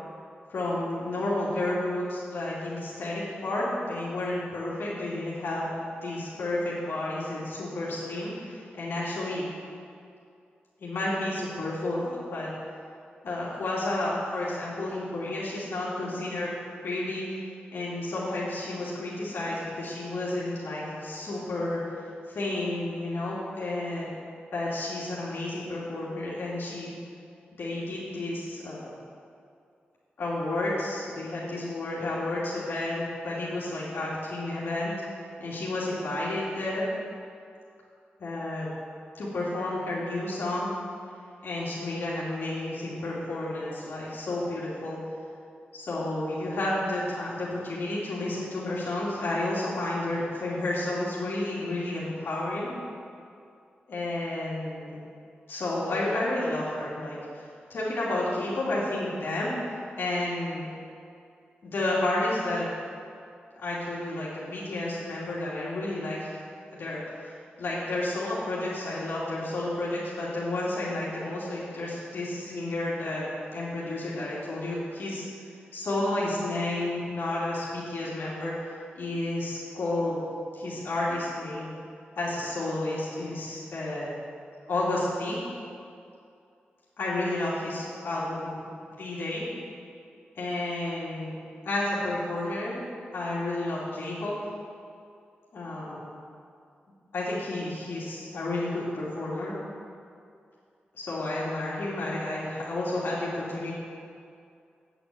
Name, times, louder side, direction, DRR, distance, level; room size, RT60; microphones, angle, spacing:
voice 1, 0.5-5.7 6.0-9.5 10.8-12.5 13.2-16.5 16.8-17.3 17.7-21.8 22.3-24.1 24.5-26.9 27.6-28.9 30.2-34.9 35.4-36.9 38.2-38.7 39.2-40.7 41.4-45.0 45.7-52.7 53.9-55.0 55.5-59.5 60.0-60.6 61.6-62.7 63.6-66.4 66.7-75.2 75.7-78.5 78.9-80.2 80.5-81.7 82.2-84.1 84.7-85.4 87.0-88.6 88.9-89.4 90.3-91.3 91.6-92.8 93.1-94.3 95.5-96.1 97.1-99.5 100.9-103.7, left 2 dB, 80° left, -8 dB, 2.5 m, -31 dB
8.8 x 6.1 x 8.3 m, 2.4 s
cardioid pair, 80°, 4 cm